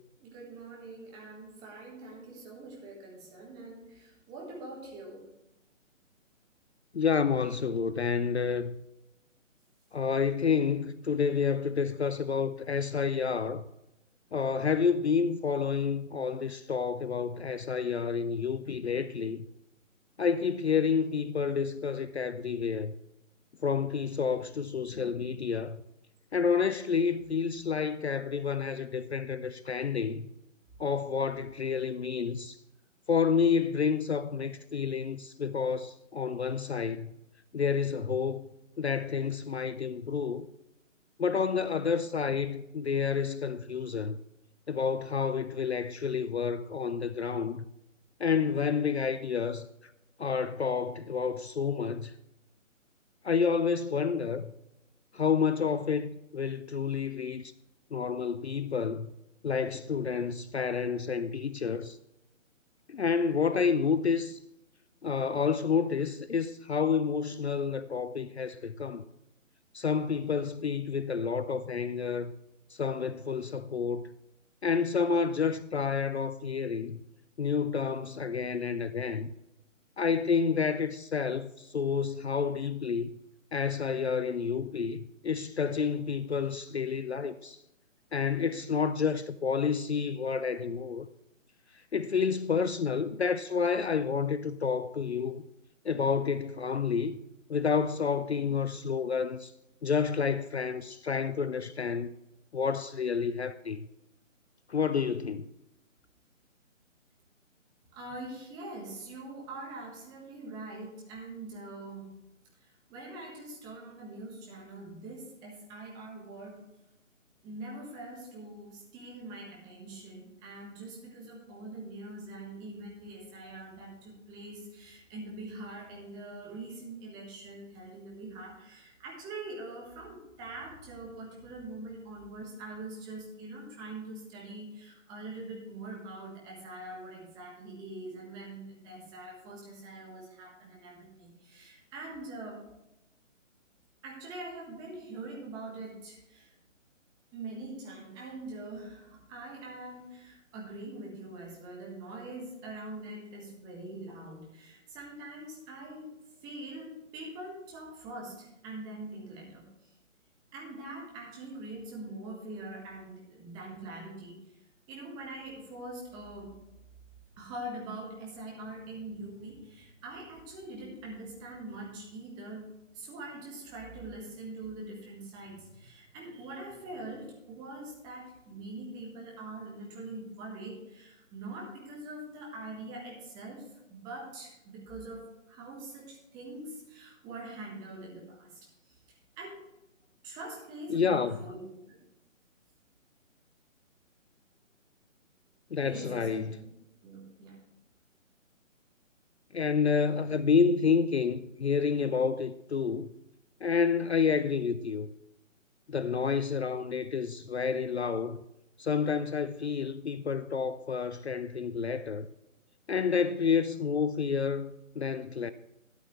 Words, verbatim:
Good morning. I'm fine. Thank you so much for your concern. And what about you? Yeah, I'm also good. And uh, I think today we have to discuss about S I R. Uh, have you been following all this talk about S I R in U P lately? I keep hearing people discuss it everywhere, from tea shops to social media. And honestly, it feels like everyone has a different understanding of what it really means. For me, it brings up mixed feelings because, on one side, there is a hope that things might improve, but on the other side, there is confusion about how it will actually work on the ground. And when big ideas are talked about so much, I always wonder how much of it will truly reach normal people like students, parents, and teachers. And what I notice, uh, also notice, is how emotional the topic has become. Some people speak with a lot of anger, some with full support, and some are just tired of hearing new terms again and again. I think that itself shows how deeply S I R in U P is touching people's daily lives. And it's not just a policy word anymore. It feels personal. That's why I wanted to talk to you about it calmly, without shouting or slogans, just like friends trying to understand what's really happening. What do you think? Uh, yes, you are absolutely right. And um, whenever I just turn on the news channel, this S I R word never fails to steal my attention. And just because of all the news and even the S I R that took place in the Bihar in the recent election held in the Bihar, actually, uh, from that uh, particular moment onwards, I was just you know trying to study a little bit more about the S I R, what exactly is, and when the S I R, first S I R was happened and everything. And uh, actually, I have been hearing about it many time, and uh, I am agreeing with you as well. The noise around it is very loud. Sometimes I feel people talk first and then think later, and that actually creates a more fear and than clarity. You know, when I first uh, heard about S I R in U P, I actually didn't understand much either. So I just tried to listen to the different sides. And what I felt was that many people are literally worried, not because of the idea itself, but because of how such things were handled in the past. And trust plays a big Yeah, role. that's Yes, yes, right. continue. Yeah. And uh, I've been thinking, hearing about it too, and I agree with you. The noise around it is very loud. Sometimes I feel people talk first and think later, and that creates more fear than clarity.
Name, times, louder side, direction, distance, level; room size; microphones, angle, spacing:
voice 1, 0.2-5.3 107.9-112.1 112.9-116.6 117.4-142.6 144.0-146.5 147.3-156.1 156.4-159.7 160.5-164.4 164.9-166.5 167.4-172.6 172.9-183.6 183.9-188.6 189.4-189.7 190.2-191.6 191.9-192.0 195.8-196.7 197.0-197.6, right 2 dB, 10° right, 1.5 m, -43 dB
voice 2, 6.9-8.8 9.9-13.6 14.3-19.5 20.2-22.9 23.6-25.8 26.3-30.3 30.8-32.6 33.1-37.1 37.5-38.5 38.8-40.5 41.2-44.2 44.7-47.6 48.2-49.7 50.2-52.1 53.2-54.5 55.1-57.5 57.9-59.1 59.4-62.0 62.9-64.4 65.0-69.0 69.7-72.3 72.7-74.1 74.6-77.0 77.4-79.3 80.0-83.1 83.5-87.6 88.1-91.1 91.9-95.4 95.8-97.2 97.5-99.5 99.8-102.1 102.5-103.9 104.7-105.5 190.9-191.4 195.7-196.6 199.5-203.1 203.6-205.1 205.9-208.4 208.8-212.3 212.9-215.5, left 6 dB, 55° left, 0.5 m, -29 dB
12.5 x 8.6 x 3.2 m
figure-of-eight pair, 145°, 39 cm